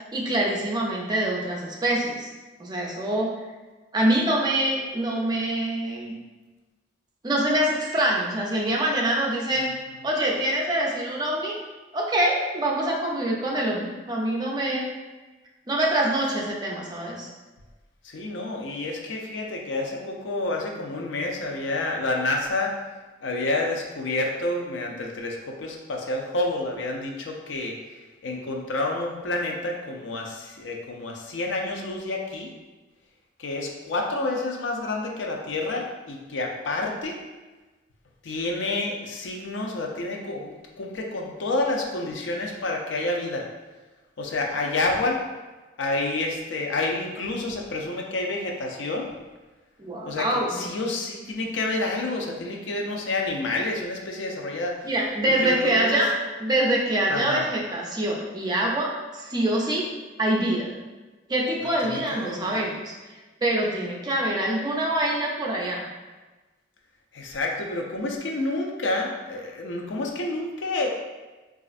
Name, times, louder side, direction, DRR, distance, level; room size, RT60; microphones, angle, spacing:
voice 1, 0.1-2.3 2.6-3.3 3.9-6.2 7.2-9.7 10.0-11.6 11.9-14.9 15.7-17.3 49.8-50.6 54.8-56.1 56.4-59.9 60.2-60.7 61.3-62.9 63.4-65.9, right 1 dB, 20° right, -2 dB, 0.5 m, -25 dB
voice 2, 18.0-22.8 23.2-27.8 28.2-32.5 33.4-37.2 38.2-43.5 44.2-45.2 45.8-49.1 50.1-50.3 50.5-54.9 55.3-56.0 57.1-57.4 61.8-62.8 67.1-70.9, left 2 dB, 80° left, 0 dB, 0.5 m, -29 dB
4.0 x 2.4 x 2.4 m, 1.2 s
head